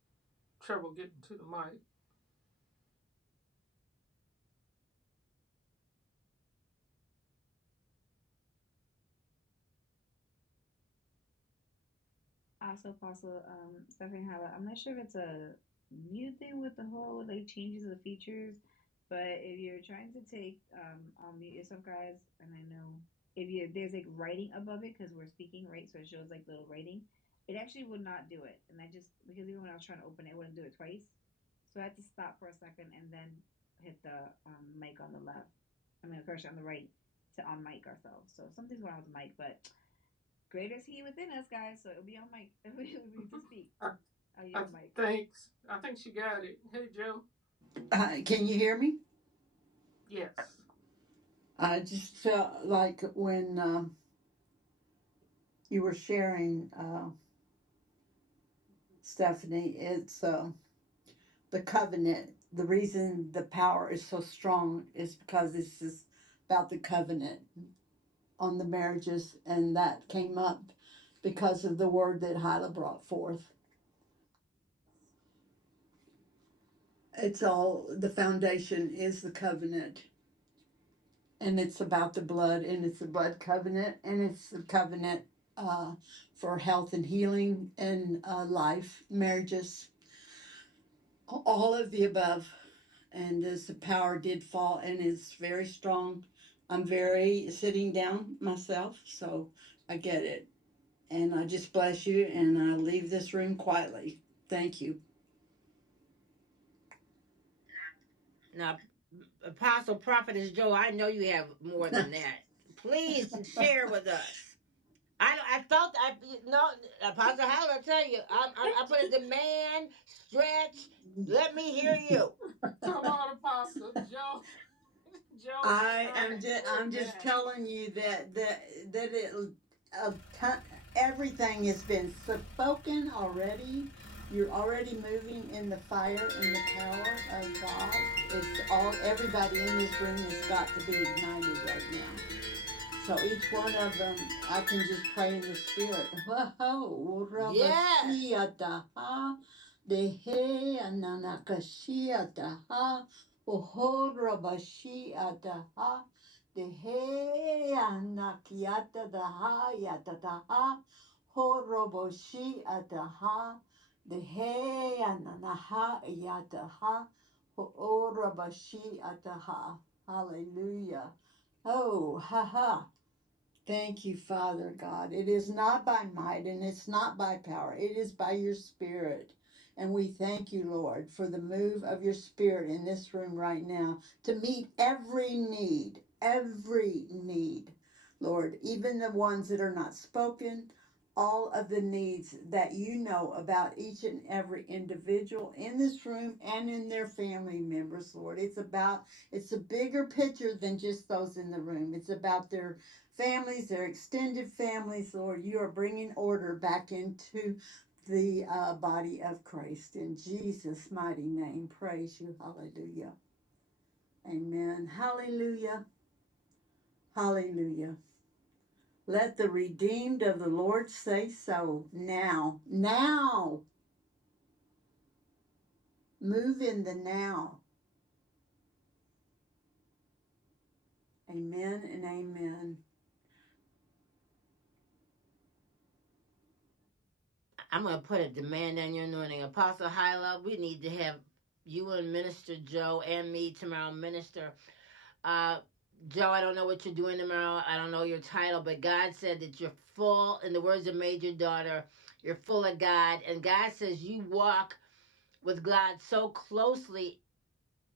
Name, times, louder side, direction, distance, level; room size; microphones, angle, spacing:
voice 1, 0.6-1.8 43.8-43.9 44.5-44.7 45.0-47.2 50.1-50.3 118.6-118.7 122.4-122.5 122.8-124.4 125.1-125.7 126.0-127.2, equal, ahead, 1.4 m, -38 dB
voice 2, 12.6-15.6 15.9-18.6 19.1-23.0 23.4-27.0 27.5-31.0 31.7-33.4 33.8-35.5 36.0-36.9 37.4-39.8 40.5-43.7 44.4-44.9, left 4 dB, 45° left, 0.5 m, -46 dB
voice 3, 47.7-49.0 51.6-53.9 55.7-57.1 59.0-60.5 61.5-62.3 62.5-65.9 66.5-67.7 68.4-73.4 77.1-80.1 81.4-85.2 85.6-90.6 91.3-92.7 93.1-100.4 101.1-104.1 104.5-105.0 107.7-107.9 111.9-112.1 113.6-113.7 114.1-114.4 121.1-121.3 121.8-122.2 122.8-123.1 124.5-124.6 125.6-129.5 129.9-133.9 134.3-142.2 143.0-147.7 148.0-161.0 161.3-163.6 164.1-167.0 167.6-169.8 170.1-171.1 171.6-172.9 173.7-179.2 179.5-187.6 188.2-190.7 191.2-207.8 208.1-213.1 214.2-215.8 217.1-218.0 219.1-223.6 226.2-227.6 231.3-232.8, right 2 dB, 20° right, 0.6 m, -33 dB
voice 4, 109.1-112.4 112.8-114.3 115.2-120.9 121.2-122.3 147.4-148.1 237.7-241.2 241.7-244.5 244.9-245.6 246.0-249.7 250.0-251.8 252.2-254.7 255.4-257.2, right 5 dB, 75° right, 0.5 m, -31 dB
sound 1, 130.1-145.2, equal, 80° left, 1.0 m, -50 dB
sound 2, 136.0-146.3, left 2 dB, 25° left, 1.6 m, -36 dB
3.3 x 2.2 x 2.6 m
head